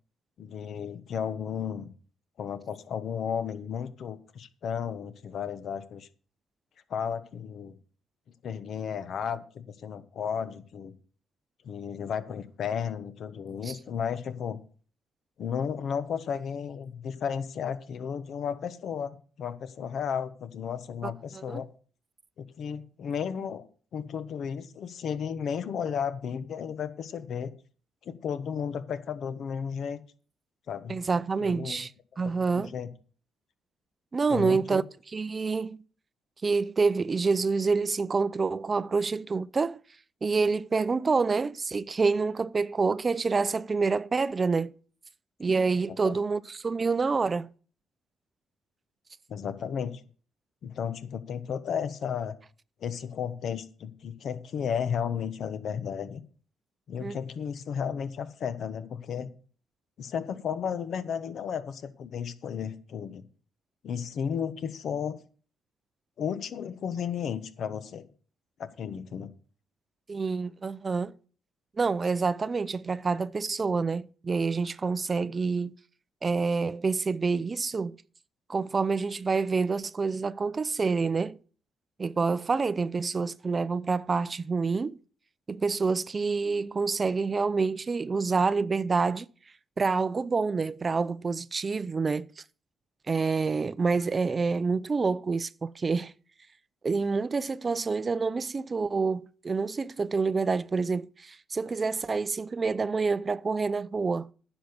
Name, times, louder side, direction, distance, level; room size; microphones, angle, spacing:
voice 1, 0.4-1.9 2.4-6.1 6.9-7.8 8.4-10.9 11.6-14.6 15.4-21.7 22.4-23.7 23.9-27.5 28.0-30.0 30.7-31.0 31.4-31.8 32.2-32.9 34.3-34.8 45.9-46.2 49.3-50.0 50.6-52.4 52.8-56.2 56.9-59.3 60.0-63.2 63.8-65.2 66.2-68.1 68.6-69.3, left 7 dB, 65° left, 1.1 m, -33 dB
voice 2, 30.9-31.9 32.2-32.7 34.1-35.8 36.4-39.8 40.2-44.7 45.4-47.5 57.0-57.2 70.1-71.1 71.8-75.7 76.2-78.0 78.5-81.4 82.0-85.0 85.5-89.3 89.8-92.3 93.1-96.1 96.8-104.3, right 4 dB, 35° right, 0.5 m, -27 dB
10.5 x 6.2 x 6.8 m
cardioid pair, 90°, 0 cm